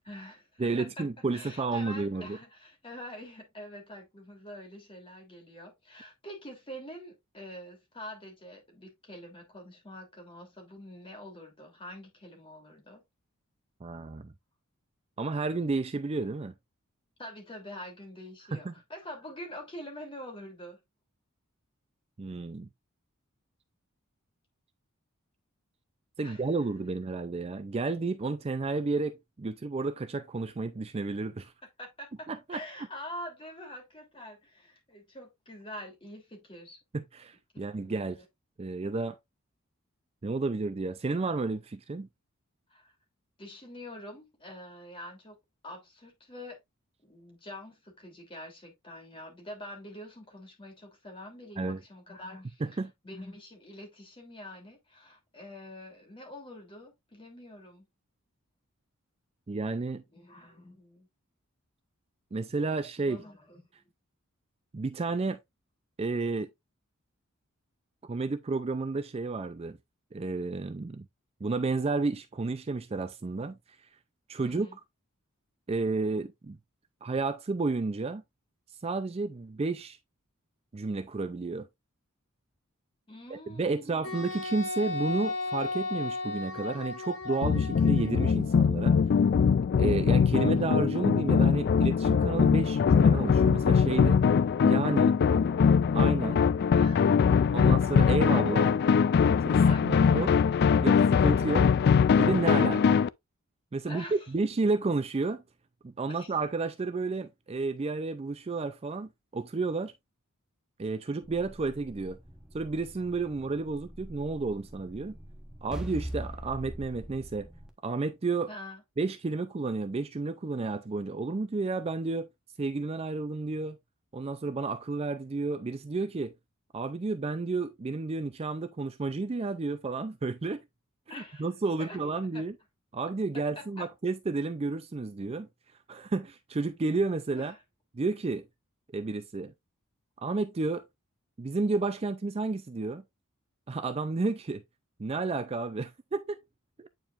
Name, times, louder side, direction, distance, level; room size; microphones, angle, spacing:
voice 1, 0.0-1.1 1.3-13.0 17.2-20.8 26.2-26.5 31.8-36.8 37.5-38.2 42.7-42.9 43.4-45.4 45.6-46.6 47.0-57.9 60.1-61.1 63.0-63.6 74.4-74.8 83.1-84.2 90.3-90.7 96.7-97.4 98.1-98.3 99.6-100.3 103.8-104.3 106.1-106.3 118.5-118.8 131.1-131.5 131.8-132.0 132.3-132.4 133.5-133.9 137.3-137.6, left 1 dB, 25° left, 3.0 m, -45 dB
voice 2, 0.6-2.4 13.8-14.3 15.2-16.5 18.5-18.7 22.2-22.7 26.2-31.5 32.3-32.6 36.9-38.2 38.6-39.2 40.2-42.1 51.6-51.8 52.6-52.9 59.5-60.0 62.3-63.2 64.7-65.4 66.0-66.5 68.0-69.8 70.1-71.1 71.4-73.6 74.3-74.7 75.7-76.6 77.0-78.2 78.8-80.0 80.7-81.7 83.3-89.0 89.8-94.2 94.6-95.2 95.9-96.4 97.5-98.8 99.5-100.4 100.8-101.7 102.2-103.0 103.7-105.4 105.8-109.9 110.8-112.2 112.5-115.2 115.6-117.5 117.8-118.5 119.0-122.3 122.6-123.8 124.1-126.3 126.7-130.6 131.4-132.5 132.9-135.5 135.9-137.5 137.9-138.5 138.9-139.5 140.2-140.8 141.4-143.0 143.7-144.6 145.0-146.4, right 3 dB, 30° right, 0.4 m, -31 dB
Wind instrument woodwind instrument, 84.0-88.3, left 3 dB, 85° left, 4.3 m, -35 dB
sound 1, 87.4-103.1, left 6 dB, 50° left, 0.3 m, -22 dB
sound 2, 111.2-117.7, equal, 5° right, 1.0 m, -43 dB
8.9 x 4.8 x 2.5 m
head